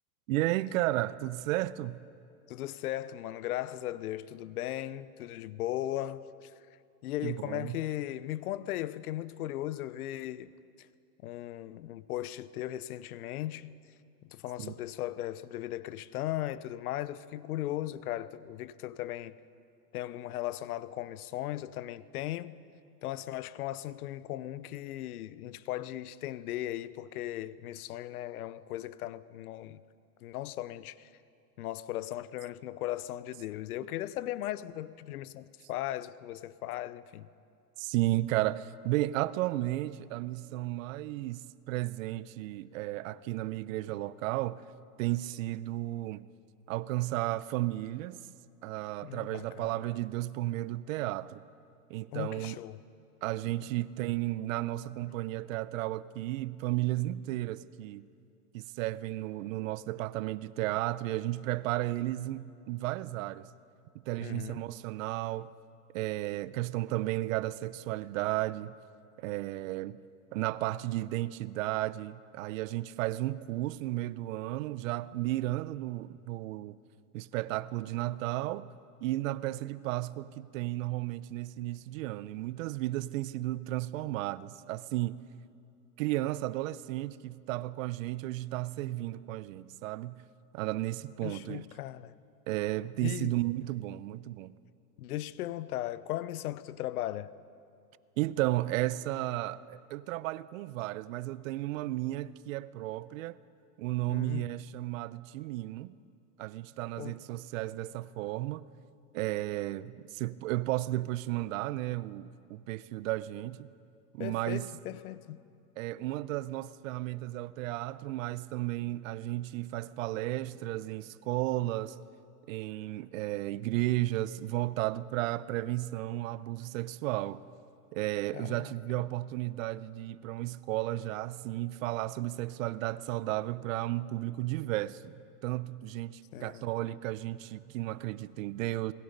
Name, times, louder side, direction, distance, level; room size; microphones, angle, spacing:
voice 1, 0.3-2.0 7.2-7.8 14.6-14.7 37.8-44.6 45.0-46.3 46.7-48.2 48.6-51.4 51.9-52.6 53.2-58.1 58.5-63.5 64.1-65.5 65.9-68.7 69.2-70.0 70.3-76.8 77.1-78.7 79.0-85.2 86.0-90.2 90.5-91.7 92.5-94.5 98.2-103.4 103.8-105.9 106.4-108.6 109.1-113.7 114.1-114.7 115.8-122.0 122.5-127.4 127.9-135.2 135.4-138.9, right 16 dB, 55° right, 0.8 m, -33 dB
voice 2, 2.5-6.5 7.0-10.5 11.2-13.7 14.2-19.3 19.9-22.6 23.0-29.8 30.2-31.1 31.6-37.3 49.0-49.7 52.1-52.8 64.2-64.6 91.2-92.1 93.0-93.3 95.0-97.3 104.1-104.5 107.0-107.2 114.2-115.4 128.3-128.7 136.3-136.6, left 14 dB, 65° left, 1.0 m, -37 dB
27.5 x 21.0 x 5.3 m
hypercardioid pair, 115°, 47 cm